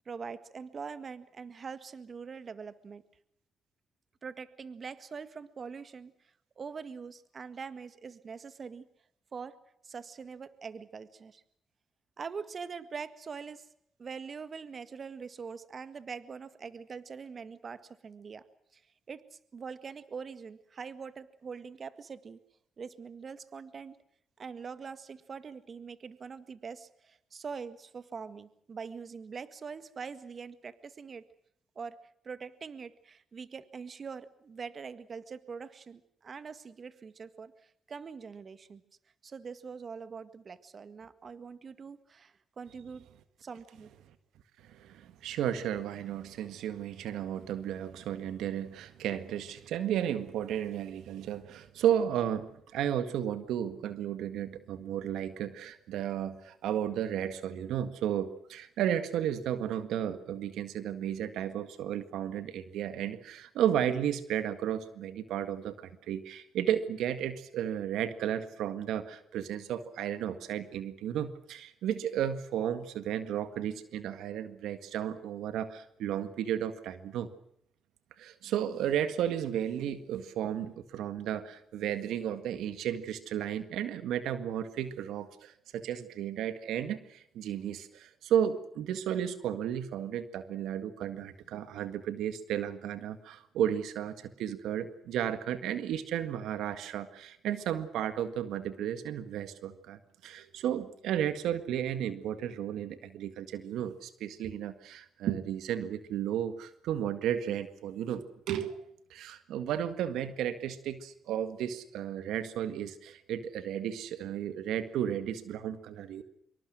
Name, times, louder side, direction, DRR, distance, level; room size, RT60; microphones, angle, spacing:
voice 1, 0.1-3.0 4.2-6.1 6.6-8.9 9.3-9.6 9.8-11.4 12.2-13.7 14.0-18.4 18.7-18.8 19.1-22.4 22.8-24.0 24.4-31.2 31.8-38.8 39.2-43.0 43.4-43.9, right 5 dB, 50° right, 13 dB, 1.7 m, -43 dB
voice 2, 44.6-77.3 78.2-108.8 109.1-116.2, right 10 dB, 80° right, 11 dB, 1.8 m, -33 dB
26.0 x 24.0 x 6.3 m, 0.73 s
supercardioid pair, 50°, 0 cm